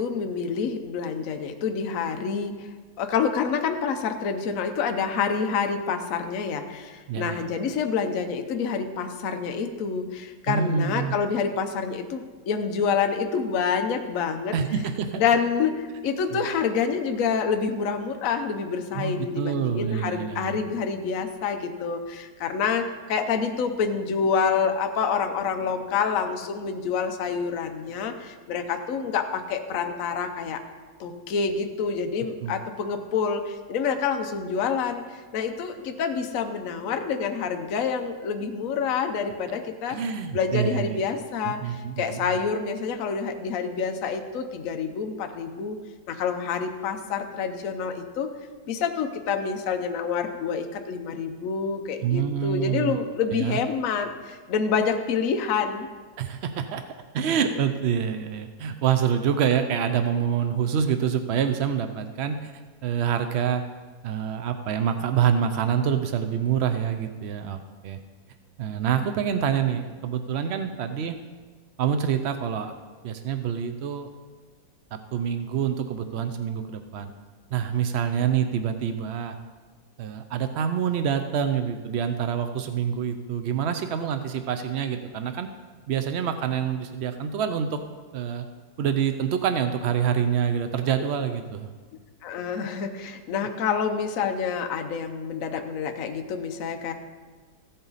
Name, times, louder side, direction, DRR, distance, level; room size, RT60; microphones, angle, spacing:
voice 1, 0.0-2.7 3.0-14.6 15.1-30.6 31.0-40.0 40.3-45.8 46.1-48.3 48.7-55.9 92.2-96.9, left 6 dB, 60° left, 6 dB, 1.1 m, -27 dB
voice 2, 7.1-7.5 10.5-11.1 14.5-15.2 16.3-16.4 18.9-20.6 32.4-32.5 39.9-41.0 41.5-42.2 52.0-53.0 53.3-53.6 56.2-56.8 57.1-62.5 62.8-63.6 64.0-68.0 68.6-71.2 71.8-72.7 73.0-74.1 74.9-77.1 77.5-79.4 80.0-85.5 85.9-87.8 88.1-88.4 88.8-91.7, right 8 dB, 80° right, 8 dB, 0.5 m, -26 dB
15.0 x 7.9 x 4.0 m, 1.4 s
omnidirectional pair, 1.8 m